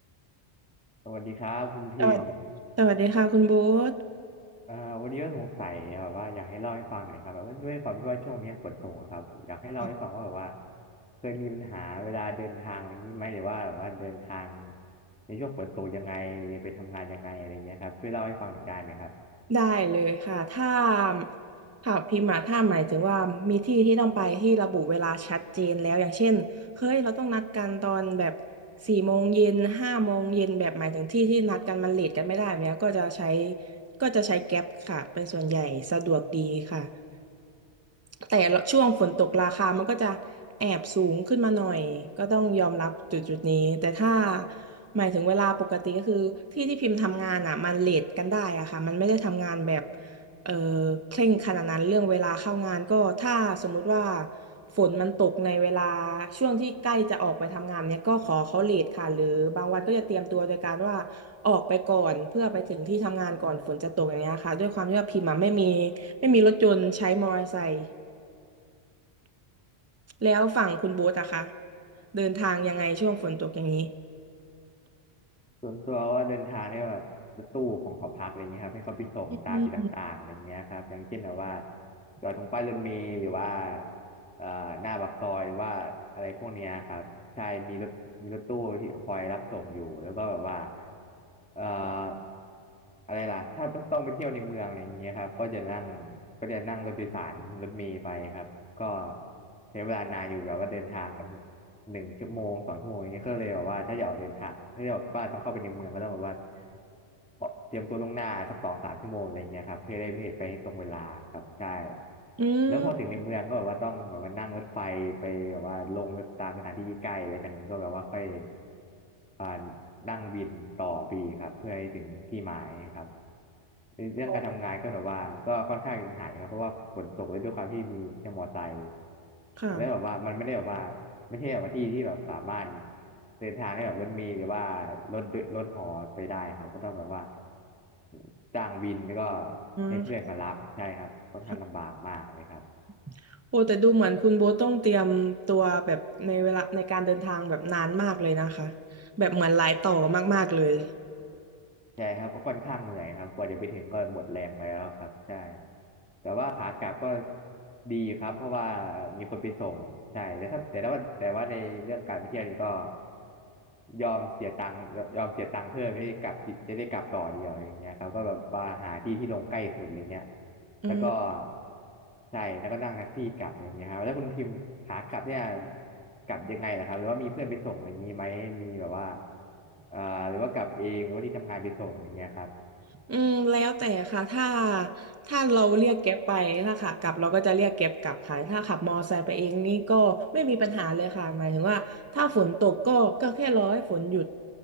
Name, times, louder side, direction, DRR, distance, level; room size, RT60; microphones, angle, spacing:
voice 1, 1.1-2.4 4.7-10.5 11.2-14.7 15.3-19.1 75.6-77.0 77.5-81.6 82.2-83.9 84.4-87.0 87.4-87.9 88.2-90.7 91.6-92.2 93.1-98.5 98.8-99.2 99.7-101.4 101.9-106.4 107.4-112.0 112.7-118.5 119.4-119.8 120.0-123.1 124.0-128.9 129.7-131.0 131.3-132.8 133.4-137.3 138.1-138.2 138.5-139.6 139.9-142.6 152.0-155.6 156.2-157.2 157.9-162.9 163.9-170.2 170.9-171.5 172.3-174.6 174.9-175.7 176.3-179.2 179.9-182.5, equal, 5° left, 3 dB, 1.7 m, -34 dB
voice 2, 2.8-4.0 19.5-21.3 21.8-26.5 26.8-28.4 28.8-33.6 34.0-36.9 38.3-40.2 40.6-44.5 44.9-49.9 50.5-54.3 54.8-67.9 70.2-71.5 72.1-73.9 79.5-79.9 112.4-112.9 124.3-124.4 129.6-129.8 139.8-140.1 143.5-148.7 149.2-150.9 170.8-171.1 183.1-194.3, right 4 dB, 20° right, 11 dB, 0.5 m, -25 dB
25.5 x 25.0 x 6.9 m, 2.5 s
omnidirectional pair, 1.2 m